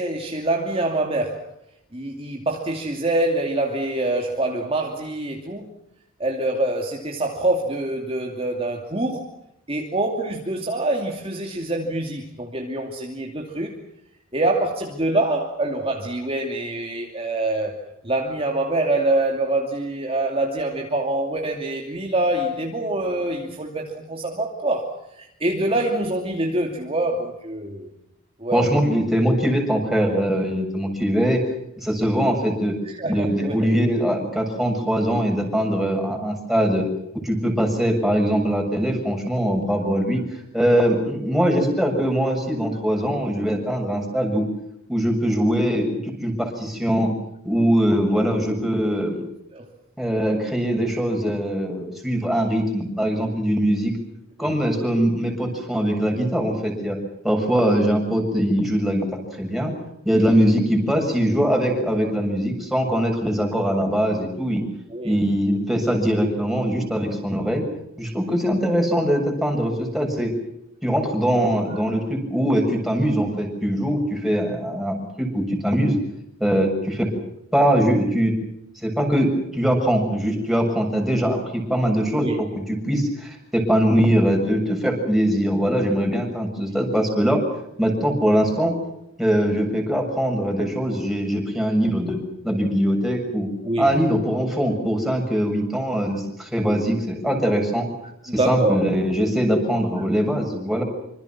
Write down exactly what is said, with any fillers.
chez l'amie à ma mère. Il, il partait chez elle, il avait, euh, je crois, le mardi et tout. Euh, C'était sa prof de, de, de, d'un cours. Et en plus de ça, il faisait chez elle musique. Donc, elle lui a enseigné deux trucs. Et à partir de là, elle leur a dit, ouais, mais euh, l'amie à ma mère, elle, elle leur a dit, elle a dit à mes parents, ouais, mais lui, là, il est bon, euh, il faut le mettre au conservatoire. Et de là, ils nous ont mis les deux, tu vois. Donc, euh, ouais. Franchement, il était motivé, ton frère. euh, il était motivé. Ça se voit, en fait, de, de- d'évoluer à quatre ans, trois ans et d'atteindre un, un stade où tu peux passer, par exemple, à la télé. Franchement, bravo à lui. Euh, moi, j'espère que moi aussi, dans trois ans, je vais atteindre un stade où, où je peux jouer toute une partition, où, euh, voilà, je peux euh, créer des choses, euh, suivre un rythme, par exemple d'une musique, comme ce que mes potes font avec la guitare en fait. Il y a, parfois, j'ai un pote, il joue de la guitare très bien, il y a de la musique qui passe, il joue avec, avec la musique sans connaître les accords à la base et tout, il, il fait ça directement, juste avec son oreille. Je trouve que c'est intéressant de- d'atteindre ce stade, c'est, tu rentres dans, dans le truc où euh, tu t'amuses en fait, tu joues, tu fais un, un truc où tu t'amuses, euh, tu fais pas, ju- tu, c'est pas que tu apprends, juste tu apprends, tu as déjà appris pas mal de choses pour que tu puisses t'épanouir, te, te faire plaisir. Voilà, j'aimerais bien atteindre ce stade parce que là, maintenant, pour l'instant, euh, je fais qu'apprendre des choses. J'ai, j'ai pris un livre de la bibliothèque ou un Oui, livre pour enfants, pour cinq huit ans, euh, c'est très basique, c'est intéressant, c'est simple d'accord. et j'essaie d'apprendre les bases. Voilà.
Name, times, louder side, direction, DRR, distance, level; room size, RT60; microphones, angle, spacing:
voice 1, 0.0-1.5 1.9-5.7 6.2-9.3 9.7-13.7 14.3-17.7 18.0-27.9 28.4-28.7 32.9-33.7 49.5-49.7 54.4-54.6 60.1-60.3 64.9-65.2 82.1-82.4 93.6-93.9 98.4-98.8, right 2 dB, 30° right, 1 dB, 2.8 m, -25 dB
voice 2, 28.5-31.4 31.8-32.8 33.1-36.9 37.2-44.5 44.9-47.1 47.4-49.2 50.0-53.9 54.4-57.0 57.2-59.7 60.1-64.6 65.0-67.6 68.0-70.3 70.8-76.0 76.4-77.1 77.5-78.4 78.8-87.4 87.8-88.8 89.2-93.5 93.8-97.9 98.3-100.8, equal, ahead, 2 dB, 7.1 m, -22 dB
27.0 x 26.5 x 6.1 m, 0.79 s
head